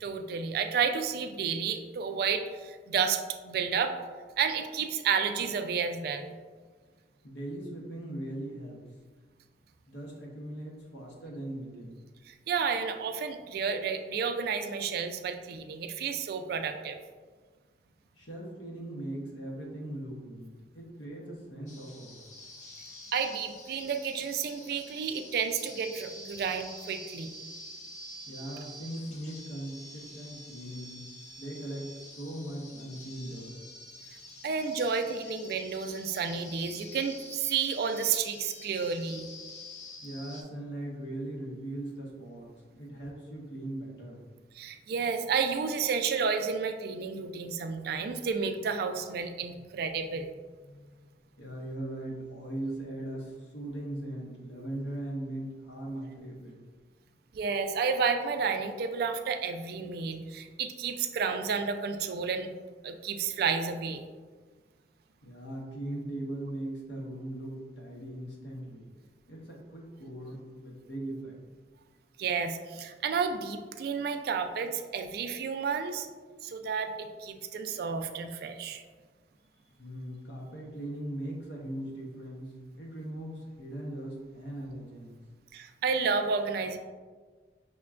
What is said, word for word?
Totally. I try to sweep daily to avoid dust buildup, and it keeps allergies away as well. Daily sweeping really helps. Dust accumulates faster than we think. Yeah, I often re- re- reorganize my shelves while cleaning. It feels so productive. Shelf cleaning makes everything look neat. It creates a sense of order. I deep clean the kitchen sink weekly. It tends to get r- grime quickly. Yeah, sinks need consistent cleaning. They collect so much unseen dirt. I enjoy cleaning windows on sunny days. You can see all the streaks clearly. Yeah, sunlight really reveals the spots. It helps you clean better. Yes, I use essential oils in my cleaning routine sometimes. They make the house smell incredible. Yeah, you are right. Oils add a soothing scent. Lavender and mint are my favorite. Yes, I wipe my dining table after every meal. It keeps crumbs under control and uh, keeps flies away. Yeah, a clean table makes the room look tidy instantly. It's a quick core with big effect. Yes, and I deep clean my carpets every few months so that it keeps them soft and fresh. Hmm, carpet cleaning makes a huge difference. It removes hidden dust and allergens. I love organizing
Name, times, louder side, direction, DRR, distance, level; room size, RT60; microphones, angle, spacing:
voice 1, 0.0-3.9 4.4-6.4 12.3-17.0 23.1-27.3 34.4-39.3 44.6-50.3 57.3-62.5 62.8-64.0 72.2-76.1 76.4-78.8 85.5-86.8, right 6 dB, 60° right, 7 dB, 0.3 m, -31 dB
voice 2, 7.2-8.8 9.9-12.0 18.2-22.3 28.3-31.1 31.4-33.5 40.0-44.2 50.6-50.9 51.4-56.6 65.2-68.9 69.3-71.4 79.8-85.2, right 1 dB, 80° left, -2 dB, 0.8 m, -39 dB
sound 1, 21.7-40.4, left 1 dB, 40° left, 0.5 m, -47 dB
5.7 x 2.2 x 2.4 m, 1.5 s
head